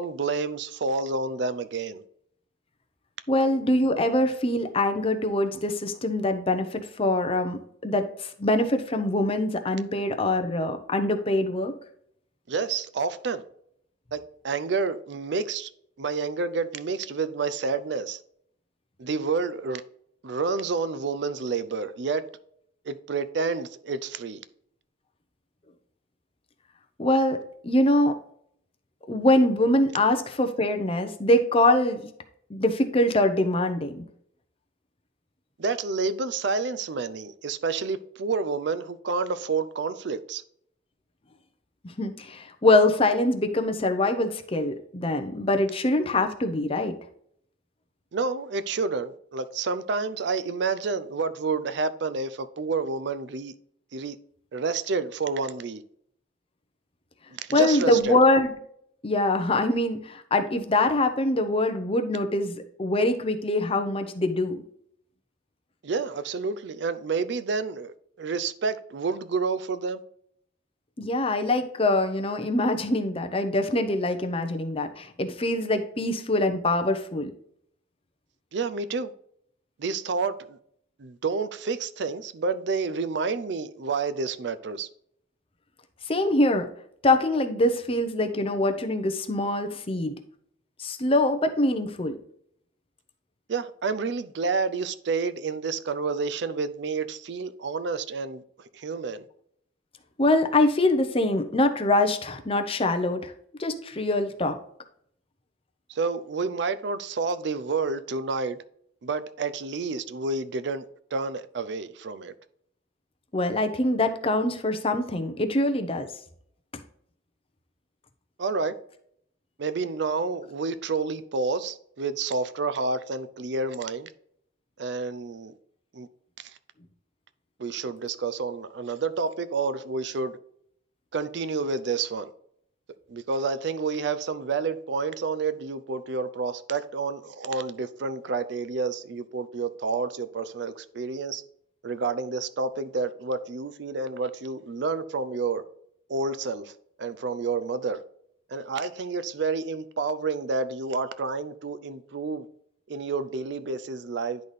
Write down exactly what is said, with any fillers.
blames falls on them again. Well, do you ever feel anger towards the system that benefit for um, that f- benefit from women's unpaid or uh, underpaid work? Yes, often. Like anger mixed, my anger get mixed with my sadness. The world r- runs on women's labor, yet it pretends it's free. Well, you know, when women ask for fairness, they call it difficult or demanding. That label silence many, especially poor women who can't afford conflicts. Well, silence become a survival skill then, but it shouldn't have to be, right? No, it shouldn't. Like sometimes I imagine what would happen if a poor woman re, re rested for one week. Just Well, the rested. world, yeah, I mean, uh, if that happened, the world would notice very quickly how much they do. Yeah, absolutely. And maybe then respect would grow for them. Yeah, I like, uh, you know, imagining that. I definitely like imagining that. It feels like peaceful and powerful. Yeah, me too. These thoughts don't fix things, but they remind me why this matters. Same here. Talking like this feels like, you know, watering a small seed. Slow but meaningful. Yeah, I'm really glad you stayed in this conversation with me. It feels honest and human. Well, I feel the same. Not rushed, not shallowed, just real talk. So we might not solve the world tonight, but at least we didn't turn away from it. Well, I think that counts for something. It really does. All right, maybe now we truly pause with softer hearts and clear mind, and we should discuss on another topic, or we should continue with this one, because I think we have some valid points on it. You put your prospect on on different criterias, you put your thoughts, your personal experience regarding this topic, that what you feel and what you learn from your old self and from your mother. And I think it's very empowering that you are trying to improve in your daily basis life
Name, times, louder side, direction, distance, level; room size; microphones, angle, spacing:
voice 1, 0.0-2.0 12.5-13.4 14.1-15.7 16.0-18.2 19.0-19.8 20.2-22.3 22.9-24.4 35.6-40.4 48.1-53.5 53.9-54.2 54.5-55.8 57.3-58.2 65.8-70.0 78.5-79.1 79.8-80.6 81.0-84.9 93.5-98.4 98.7-99.3 105.9-108.6 109.0-112.3 118.4-118.8 119.6-124.1 124.8-125.5 125.9-126.1 126.4-126.5 127.6-130.4 131.1-132.3 133.1-141.4 141.8-145.6 146.1-146.7 147.0-148.0 148.5-152.4 152.9-154.4, right 4 dB, 65° right, 0.5 m, -29 dB
voice 2, 3.3-11.7 27.0-27.4 27.6-28.1 29.1-32.1 32.5-34.0 42.0-46.9 57.5-58.5 59.0-64.6 71.0-77.3 86.1-86.7 87.0-90.1 90.8-92.2 100.2-103.3 103.6-104.6 113.3-116.1, left 1 dB, 30° left, 0.7 m, -24 dB
10.5 x 4.1 x 3.2 m
head